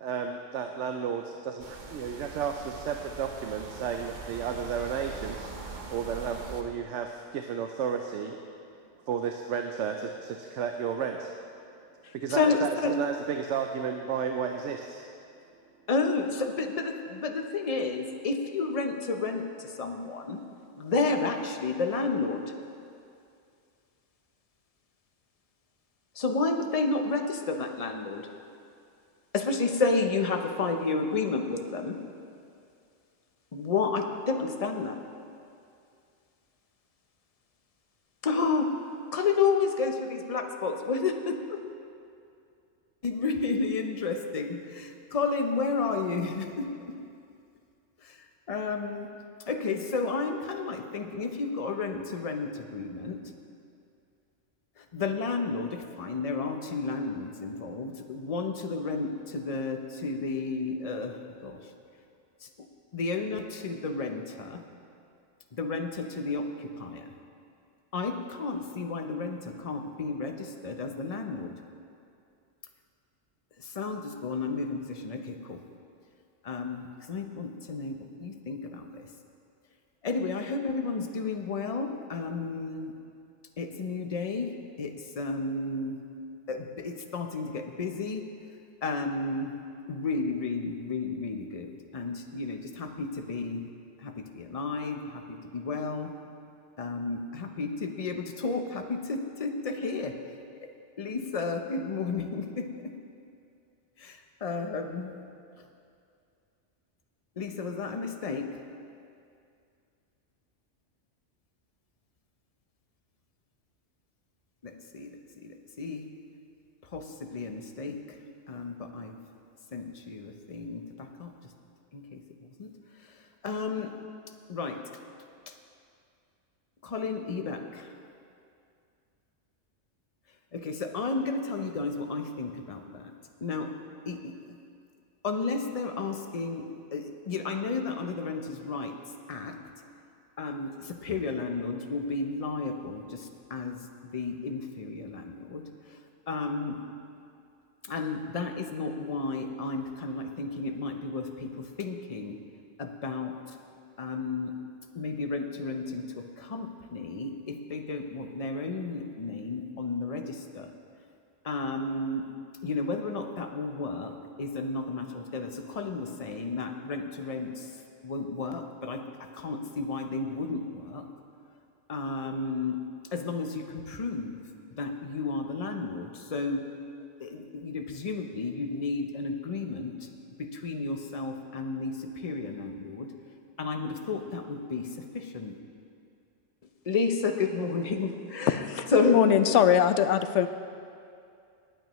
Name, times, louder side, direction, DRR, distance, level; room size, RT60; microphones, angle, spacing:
voice 1, 0.0-8.4 9.1-11.3 12.1-15.1, right 7 dB, 85° right, 4 dB, 0.9 m, -33 dB
sound 1, 1.6-6.6, right 4 dB, 45° right, 0.9 m, -42 dB
voice 2, 12.0-12.9 15.9-20.4 20.8-22.4 26.2-28.2 29.3-32.0 33.5-35.0 38.2-38.7 39.1-41.6 43.0-46.7 48.5-49.1 49.5-53.2 54.9-61.2 61.4-61.6 62.9-64.6 65.5-67.0 67.9-71.5 73.6-75.6 76.4-79.0 80.0-82.9 83.6-84.5 84.8-86.0 86.5-88.2 88.8-89.5 89.9-93.6 94.0-95.2 95.5-96.1 96.8-100.2 101.0-102.9 104.0-105.2 107.4-108.5 114.6-115.1 115.4-116.1 116.9-118.0 118.5-119.1 119.7-121.3 121.9-122.2 122.6-122.7 123.4-123.9 124.5-124.8 126.8-127.9 130.5-133.1 133.4-133.7 134.1-134.4 135.2-138.9 139.3-139.5 140.4-145.7 146.3-146.8 147.9-152.4 152.8-153.3 154.0-154.5 154.9-160.7 161.4-162.3 162.6-164.1 164.4-167.7 168.0-169.0 169.3-171.0 171.9-172.8 173.1-174.4 174.8-176.7 177.2-180.0 180.4-183.1 183.6-184.9 185.1-185.6 186.9-188.6 188.9-189.2, left 4 dB, 35° left, 5 dB, 0.7 m, -31 dB
voice 3, 189.1-190.5, left 10 dB, 85° left, 11 dB, 0.9 m, -21 dB
19.0 x 9.0 x 3.1 m, 2.4 s
omnidirectional pair, 1.2 m